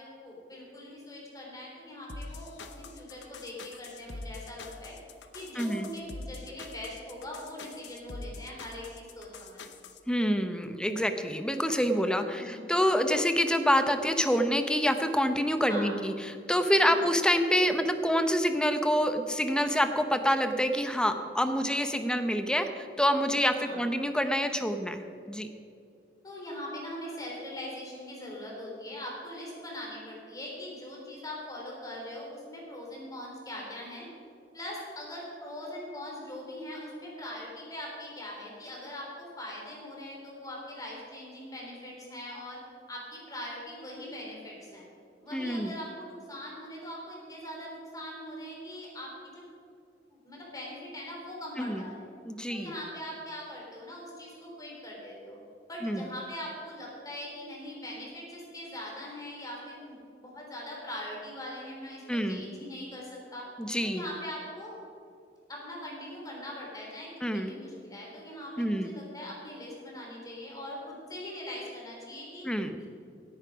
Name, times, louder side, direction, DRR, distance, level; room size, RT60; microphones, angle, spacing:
voice 1, 0.0-5.0 5.3-9.6 12.3-12.7 15.7-16.0 16.8-17.1 23.6-23.8 26.2-34.1 34.5-42.6 42.9-44.9 45.2-49.4 50.2-51.9 52.5-55.4 55.7-63.5 63.8-64.8 65.5-72.5 72.8-72.9, left 1 dB, 20° left, -3 dB, 3.7 m, -41 dB
sound 1, 2.1-10.0, left 3 dB, 80° left, 0.9 m, -44 dB
voice 2, 5.6-5.9 10.1-25.0 25.3-25.5 45.3-45.8 51.6-51.8 52.2-52.7 55.8-56.0 62.1-62.4 63.6-64.0 67.2-67.5 68.6-68.9 72.4-72.8, equal, 5° left, 8 dB, 0.8 m, -27 dB
17.0 x 9.4 x 5.0 m, 2.5 s
head